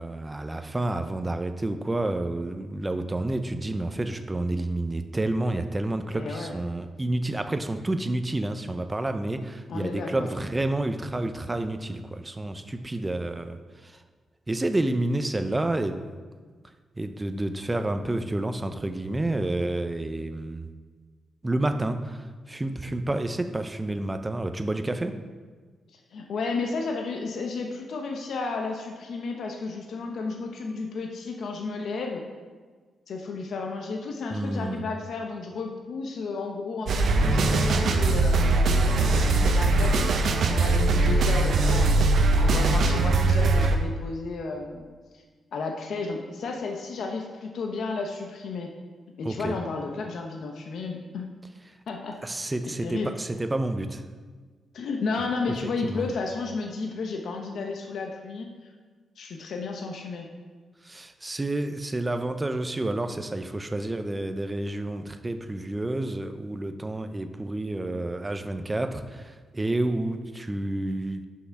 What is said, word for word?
euh, à la fin, avant d'arrêter ou quoi, euh, là où t'en es, tu te dis, mais en fait, je peux en éliminer tellement, il y a tellement de clubs Et qui sont ouais, inutiles. Après, elles sont toutes inutiles, hein, si on va par là, mais il y on a est des clubs d'accord. vraiment ultra, ultra inutiles, quoi. Elles sont stupides. euh. Essaie d'éliminer celles-là et, et de, de te faire un peu violence, entre guillemets, euh, et hum, le matin. Fume, fume pas, essaie de pas fumer le matin. Euh, Tu bois du café? Ouais, mais ça, j'avais, réu- c'est- j'ai plutôt réussi à la supprimer parce que justement, comme je m'occupe du petit quand je me lève, il faut lui faire à manger et tout, c'est un truc, j'arrive à le faire, donc je repousse euh, en gros entre midi et deux et, euh, et après, je passe mon temps à la bibliothèque, en rentrant chez moi toute seule, je vais déposer euh, à la crèche. Donc ça, celle-ci, j'arrive plutôt bien à la supprimer. Et tu Ok. vois, là, on parle de clope, j'ai envie d'en fumer une. C'est- C'est C'était pas, terrible. c'était pas mon but, Non, non, mais tu vois, il pleut, de toute effectivement. façon, je me dis, il pleut, j'ai pas envie d'aller sous la pluie. Je suis très bien sans fumer. C'est c'est l'avantage aussi, ou alors c'est ça, il faut choisir des, des régions très pluvieuses où le temps est pourri euh, H vingt-quatre et où tu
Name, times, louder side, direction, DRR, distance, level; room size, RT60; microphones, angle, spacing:
voice 1, 0.0-14.0 14.5-16.1 17.0-20.7 21.4-25.2 34.3-34.8 49.2-49.6 52.2-54.0 55.6-56.0 60.8-71.2, right 2 dB, 15° right, 8 dB, 0.4 m, -29 dB
voice 2, 6.1-6.5 9.7-10.3 26.1-32.2 33.1-44.9 45.5-48.7 49.2-51.3 51.9-52.2 52.6-53.1 54.7-58.5 59.2-60.3, left 4 dB, 60° left, 2 dB, 0.7 m, -33 dB
sound 1, 36.9-43.8, right 2 dB, 55° right, 0.6 m, -21 dB
6.3 x 5.7 x 5.7 m, 1.5 s
wide cardioid pair, 165°, 0 cm